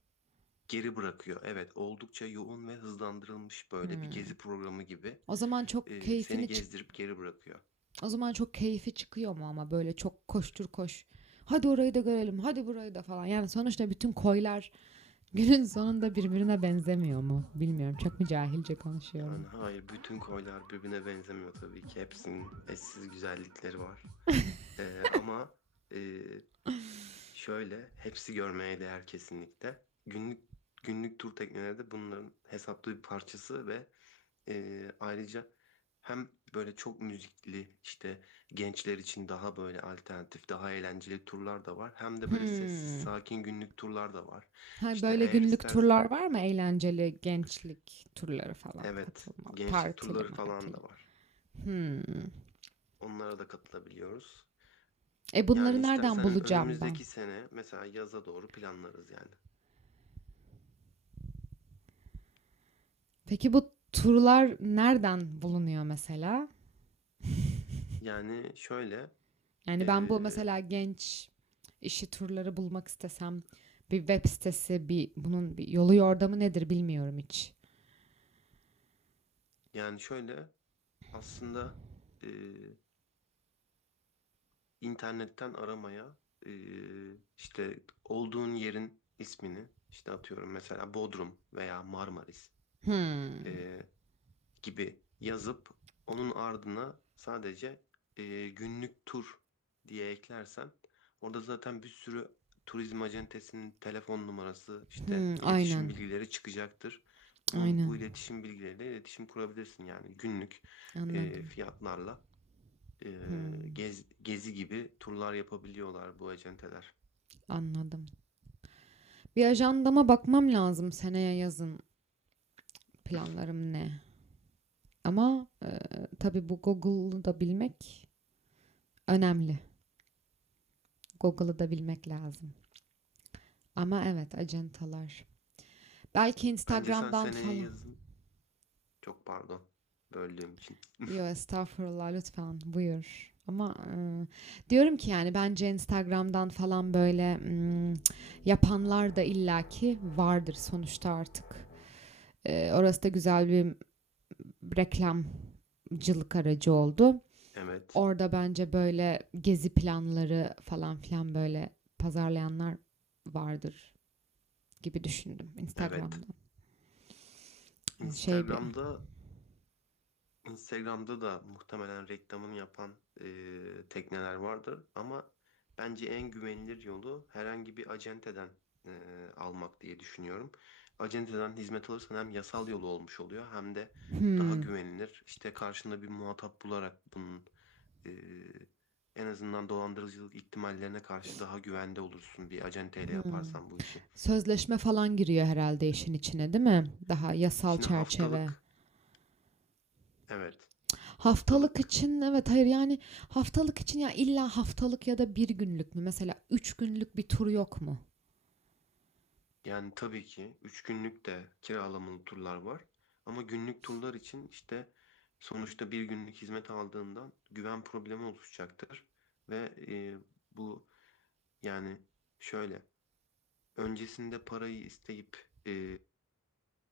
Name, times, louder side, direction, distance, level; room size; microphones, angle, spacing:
voice 1, 0.7-7.6 19.2-24.1 24.8-25.5 25.9-26.4 27.3-29.8 30.1-30.4 30.8-35.5 36.0-46.0 48.8-51.1 53.0-54.8 55.5-59.4 68.0-69.1 69.8-70.5 79.7-80.5 81.1-81.7 82.2-82.8 84.8-86.1 86.4-92.5 93.4-93.9 94.6-95.6 96.1-97.8 98.2-99.4 99.8-100.7 101.2-102.3 102.7-112.2 113.0-116.9 123.1-123.4 136.7-137.9 139.0-139.7 140.1-141.2 157.6-158.0 165.8-166.1 168.0-169.0 170.4-175.3 175.8-178.6 178.8-187.8 188.0-188.7 189.2-194.3 197.7-198.6 200.3-200.7 201.2-201.7 209.6-212.8 213.3-219.0 219.5-220.2 220.5-221.1 221.6-222.0 222.4-222.8 223.8-226.0, left 5 dB, 55° left, 0.6 m, -42 dB
voice 2, 3.8-4.1 5.3-6.5 8.0-11.0 11.5-14.7 15.3-19.5 24.3-24.7 25.1-25.2 26.7-27.3 42.3-43.1 44.8-47.8 48.2-48.9 49.7-49.9 51.6-52.3 55.3-57.0 63.3-63.6 63.9-66.5 67.2-68.0 69.7-71.3 71.8-73.4 73.9-77.5 92.8-93.5 105.1-105.9 107.5-108.0 110.9-111.5 113.3-113.8 117.5-118.1 119.4-121.8 123.1-124.0 125.0-128.0 129.1-129.6 131.2-132.5 133.8-135.2 136.1-137.7 141.1-152.2 152.4-153.7 154.6-155.4 155.9-157.2 157.9-161.7 162.0-162.8 163.3-163.7 164.8-166.2 168.0-168.6 184.1-184.7 191.3-191.4 193.0-193.9 194.2-198.5 201.0-208.0, right 4 dB, 30° right, 0.3 m, -30 dB
sound 1, 15.7-24.7, right 2 dB, 75° right, 1.4 m, -54 dB
sound 2, 146.7-152.0, left 2 dB, 40° left, 1.8 m, -54 dB
10.5 x 4.6 x 3.8 m
head